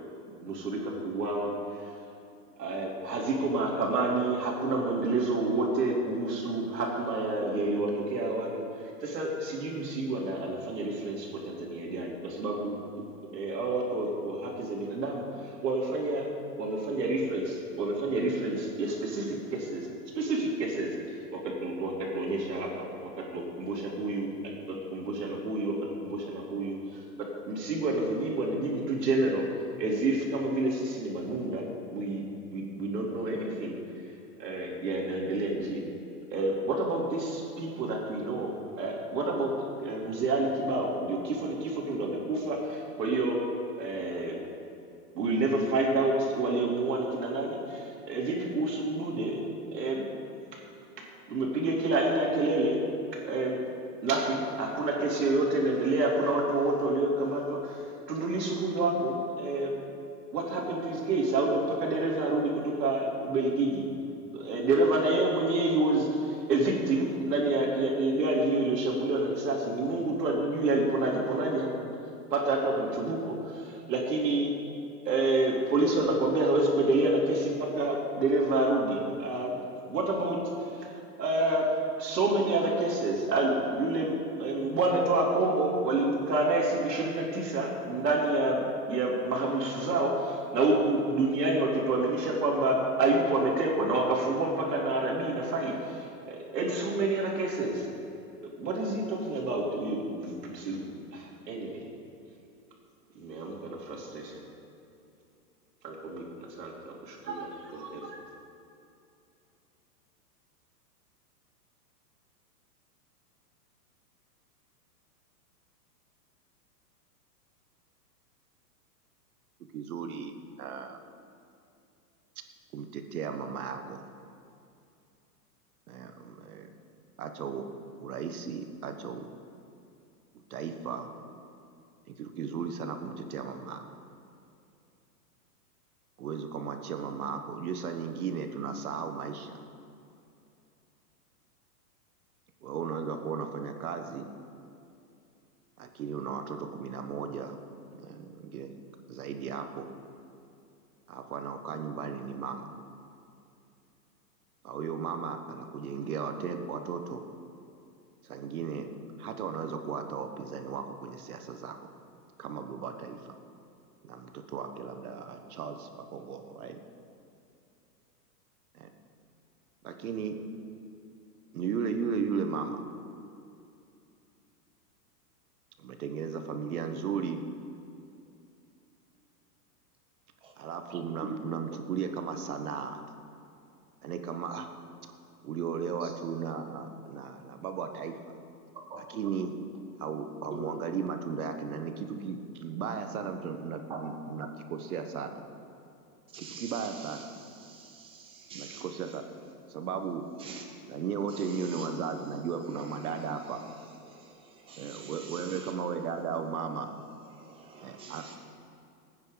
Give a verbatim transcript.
nusurika kuuawa, uh, haziko mahakamani, hakuna mwendelezo wote kuhusu hatima yaliyowatokea watu. Sasa sijui M C wana anafanya reference kwa Tanzania gani, kwa sababu eh, hao watu wa haki za binadamu wamefanya wamefanya reference wamefanya reference ya specific cases specific cases wakati wakatuonyesha hapa, wakatukumbusha huyu, wakatukumbusha na huyu, wakatukumbusha na huyu, but Msigwa anajibu anajibu tu general as if kama vile sisi ni manunda, we we, we don't know anything uh, ya yanaendelea nchini. Uh, what about these people that we know? Uh, what about uh, Mzee Ali Kibao? Ndio kifo ni kifo tu, ndio amekufa. Kwa hiyo uh, we will never find out waliomuua ni kina nani. Uh, vipi kuhusu Mdude? Tumepiga uh, kila aina ya kelele, uh, nothing, hakuna kesi yoyote inaendelea, hakuna watu wote waliokamatwa. Tundu Lissu huyu hapo, uh, what happened to his case? Au mpaka dereva arudi kutoka Ubelgiji? Uh, dereva na yeye mwenyewe he was a victim ndani ya gari hiyo iliyoshambuliwa na risasi. Ni Mungu tu anajua aliponaje ponaje pata hata mchubuko, lakini eh, polisi wanakuambia hawezi kuendelea na kesi mpaka dereva arudi. Uh, what about uh, so many other cases? Uh, yule bwana toa Kongo walimkaa naye siku ishirini na tisa ndani ya ya mahabusu zao, na huku duniani wakituaminisha kwamba hayupo ametekwa, na wakafungua mpaka na Arabi na faili. And so many other cases. What is he talking about? You, you, anyway, nimeamka na frustration. Alikuwa sana na kushukuru kwa effort. Kizuri uh, kumtetea mama yako. Acha uraisi, acha utaifa, ni kitu kizuri sana kumtetea mama yako. Uwezo kumwachia mama yako. Unajua saa nyingine tunasahau maisha. Wewe unaweza kuwa unafanya kazi lakini una watoto kumi na moja zaidi hapo, hapo anaokaa nyumbani ni mama. Huyo mama anakujengea watoto, saa nyingine hata wanaweza kuwa hata wapinzani wako kwenye siasa zako, kama baba wa taifa na mtoto wake labda Charles Makongo, right? Eh. Lakini ni yule yule yule mama umetengeneza familia nzuri, alafu mnamchukulia kama sanaa. Yaani kama uliolewa tu na, na, na baba wa taifa, lakini haumuangalii matunda yake, na ni kitu kibaya sana, mtu mnakikosea sana. Kitu kibaya sana. Mnakikosea sana. Sababu na nyewe wote nyinyi ni wazazi, najua kuna madada hapa. Eh, wewe kama wewe dada au mama, eh,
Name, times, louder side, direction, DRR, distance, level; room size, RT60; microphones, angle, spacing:
voice 1, 0.4-1.5 1.8-1.9 2.6-12.7 13.3-16.3 16.6-19.9 20.1-22.9 23.3-25.8 26.0-27.0 27.5-29.5 29.8-32.2 32.5-33.8 34.4-35.9 36.3-38.5 38.8-39.5 39.8-43.4 43.8-44.4 45.1-49.4 49.7-50.1 51.3-52.8 53.2-53.6 54.0-59.7 60.3-63.9 64.3-71.9 72.3-74.5 75.0-79.6 79.9-80.9 81.2-81.7 82.0-88.6 88.9-97.9 98.6-100.9 101.1-101.8 103.2-104.4 105.8-106.2 106.6-106.7 107.0-108.2, right 2 dB, 85° right, -2 dB, 3.7 m, -28 dB
voice 2, 119.7-121.0 122.7-124.0 125.9-126.7 127.2-127.7 128.0-129.3 130.5-131.1 132.1-133.8 136.2-139.5 142.6-144.3 145.8-147.6 148.0-148.7 149.1-149.9 151.1-152.7 154.6-157.2 158.3-158.9 159.2-161.8 162.4-163.4 164.0-166.8 168.7-168.9 169.8-170.4 171.5-172.8 175.8-177.4 180.6-183.0 184.0-184.7 185.4-188.3 189.0-189.5 190.0-195.3 196.4-197.3 198.5-199.2 199.7-200.2 200.9-203.6 204.8-206.9 207.8-208.3, right 6 dB, 60° right, 7 dB, 1.4 m, -35 dB
voice 3, 196.3-196.8 197.6-198.8 200.4-200.6 201.8-201.9 204.7-205.5 207.4-208.3, right 5 dB, 10° right, 0 dB, 1.1 m, -45 dB
20.5 x 9.6 x 4.0 m, 2.7 s
hypercardioid pair, 155°, 48 cm